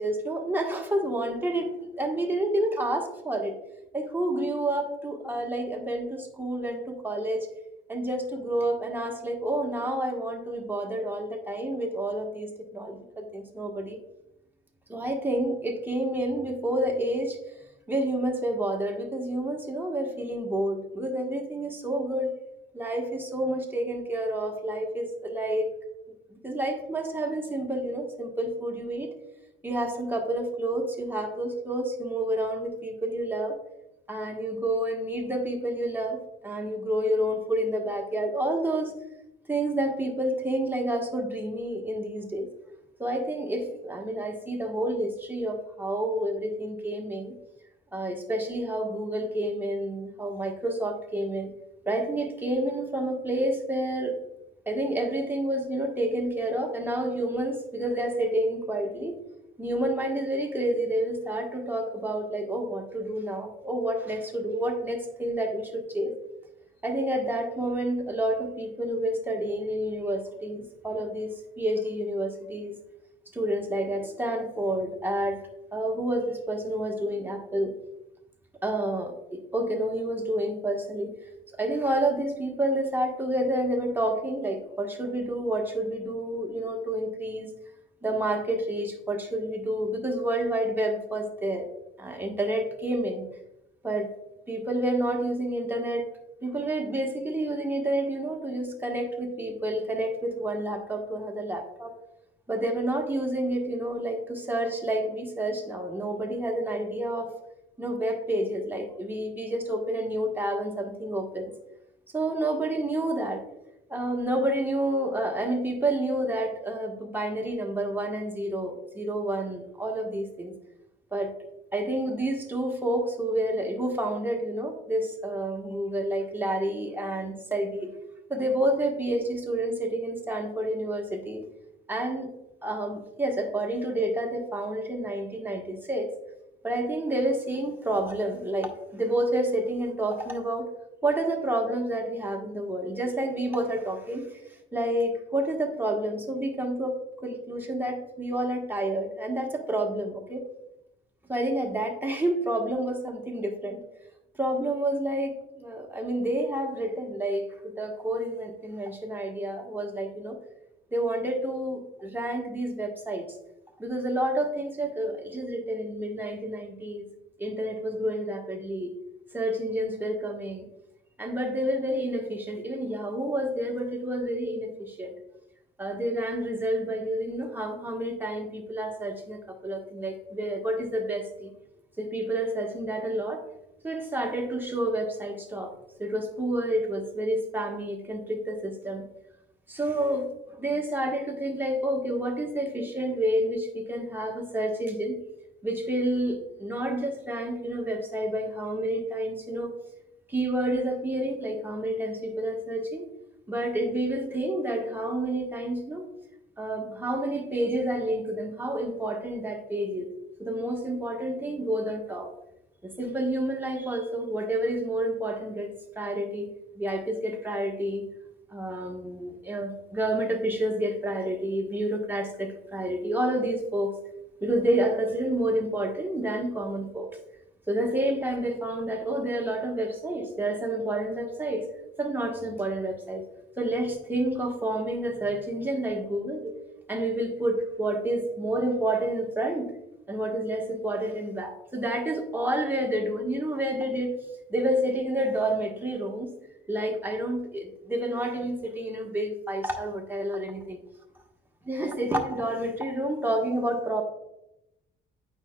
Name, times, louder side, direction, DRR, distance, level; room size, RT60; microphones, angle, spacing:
voice 1, 0.0-3.5 3.9-7.5 7.9-14.0 14.9-17.4 17.9-22.3 22.7-25.7 26.3-29.2 29.6-33.6 34.1-38.9 39.5-42.5 43.0-47.3 47.9-51.5 51.9-54.2 54.7-59.2 59.6-66.2 66.8-72.7 73.3-77.8 78.6-81.1 81.5-87.5 88.0-91.7 92.0-93.3 93.8-94.1 94.5-96.1 96.4-101.9 102.5-107.3 107.8-111.5 112.1-113.4 113.9-120.5 121.1-121.3 121.7-127.9 128.3-131.5 131.9-132.3 132.6-136.1 136.6-140.7 141.0-144.4 144.7-150.4 151.3-153.8 154.4-160.4 160.9-163.3 163.8-167.1 167.4-168.9 169.3-170.7 171.2-175.1 175.8-181.5 182.0-183.5 183.8-189.0 189.7-195.2 195.6-199.7 200.3-203.1 203.5-206.1 206.6-210.1 210.4-212.3 212.8-218.1 218.5-224.0 224.4-227.1 227.7-231.7 232.0-233.3 233.6-236.5 236.9-239.7 240.1-244.1 244.5-246.3 246.7-250.8 251.6-254.0, right 1 dB, 10° right, 1 dB, 1.2 m, -29 dB
8.8 x 5.4 x 2.2 m, 0.88 s
cardioid pair, 90°, 20 cm